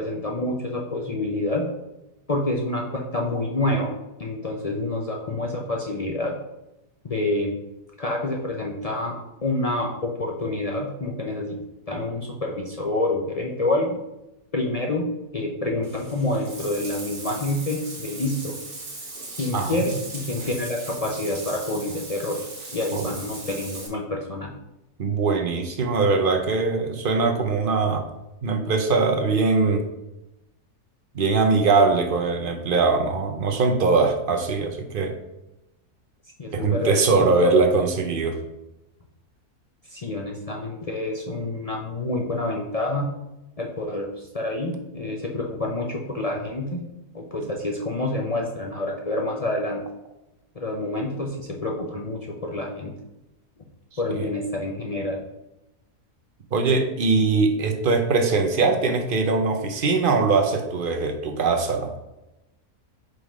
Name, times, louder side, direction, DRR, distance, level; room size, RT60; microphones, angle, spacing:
voice 1, 0.0-1.6 2.3-3.9 4.2-6.4 7.0-7.6 8.0-11.6 11.9-14.0 14.5-18.5 19.3-22.4 22.7-24.5 36.4-37.6 39.9-43.1 43.6-46.8 47.1-49.8 50.6-52.9 54.0-55.2, left 2 dB, 60° left, -1 dB, 0.3 m, -27 dB
Bathtub (filling or washing), 15.8-23.9, right 2 dB, 40° right, 1.4 m, -38 dB
voice 2, 25.0-28.1 28.4-29.8 31.1-35.1 36.5-38.4 54.1-54.3 56.5-61.9, right 4 dB, 55° right, 4 dB, 0.6 m, -21 dB
5.2 x 3.8 x 5.0 m, 0.94 s
omnidirectional pair, 1.6 m